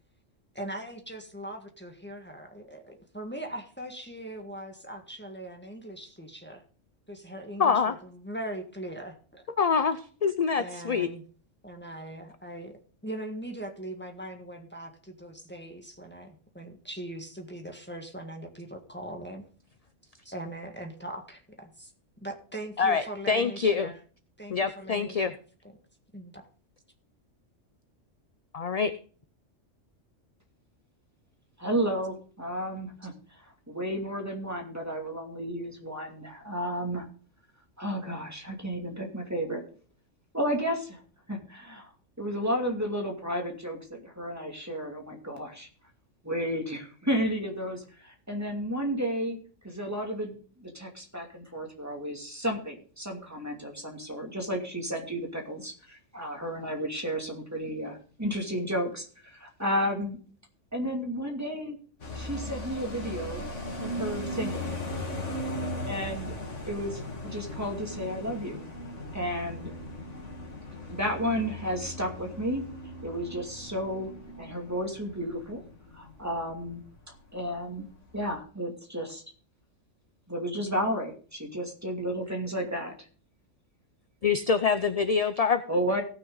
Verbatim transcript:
And I just love to hear her. For me, I thought she was actually an English teacher because her English was Aw, very clear. aw, isn't that sweet? And and I I you know immediately my mind went back to those days when I when she used to be the first one and the people call in and uh, and talk. Yes. But thank All you right. for letting me Thank you. share. Thank you for Yep. letting me Thank you. share. Thanks. Mm, Bye. All right. Hello. Um, way more than one, but I will only use one. Um, oh gosh, I can't even pick my favorite. Well, I guess it was a lot of the little private jokes that her and I shared. Oh my gosh, way too many of those. And then one day, because a lot of the, the texts back and forth were always something, some comment of some sort, just like she sent you the pickles. Uh, her and I would share some pretty uh, interesting jokes. Um, and then one day, she sent me a video of her singing, and it was just called to say I love you. And that one has stuck with me. It was just so, and her voice was beautiful. Um, and yeah, it's just, it was just Valerie. She just did little things like that. Do you still have the video, Barb? Oh, what?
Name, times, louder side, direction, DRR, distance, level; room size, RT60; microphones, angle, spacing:
voice 1, 0.5-6.6 7.1-9.4 10.6-11.2 11.6-19.4 20.2-21.7 22.2-24.0 24.4-25.4 26.1-26.5, right 1 dB, 10° left, 2 dB, 1.7 m, -40 dB
voice 2, 7.6-7.9 9.6-11.1 22.8-23.9 24.5-25.3 28.5-28.9 84.2-85.6, left 5 dB, 40° left, 11 dB, 0.6 m, -25 dB
voice 3, 31.6-33.1 33.4-37.1 37.8-39.6 40.3-41.0 41.3-41.9 42.2-45.7 46.2-49.4 49.6-60.2 60.7-61.8 62.1-63.4 63.8-64.7 65.9-66.3 66.7-68.6 69.1-69.7 70.9-72.6 73.0-74.1 74.4-75.6 75.9-76.8 77.3-77.9 78.1-79.2 80.3-82.9 85.7-86.0, equal, 15° right, 1 dB, 2.5 m, -32 dB
sound 1, 62.0-77.1 77.4-77.5 77.8-78.4, left 1 dB, 70° left, 2.5 m, -38 dB
18.0 x 6.4 x 4.0 m, 0.41 s
omnidirectional pair, 1.3 m